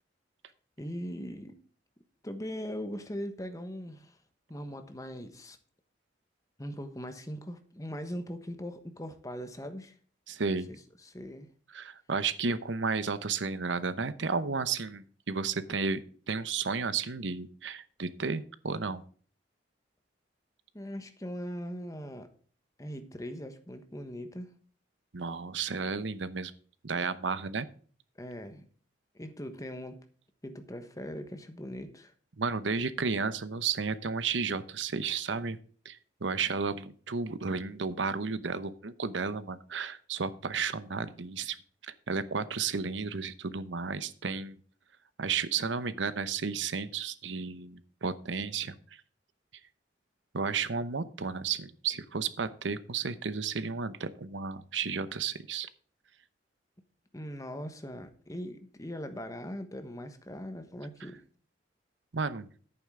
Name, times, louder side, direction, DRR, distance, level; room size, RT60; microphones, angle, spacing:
voice 1, 0.8-1.6 2.2-4.2 4.5-5.6 6.6-9.9 10.7-11.5 20.7-22.3 22.8-24.5 28.2-28.7 29.1-30.0 30.4-32.1 57.1-61.2, equal, 20° left, 8 dB, 1.3 m, -40 dB
voice 2, 10.3-10.7 11.7-19.0 25.1-26.5 26.8-27.7 32.4-35.6 35.8-41.6 41.8-44.6 45.2-49.0 50.3-55.7 62.1-62.5, right 5 dB, 85° right, 14 dB, 0.9 m, -33 dB
11.0 x 9.0 x 3.7 m, 0.43 s
head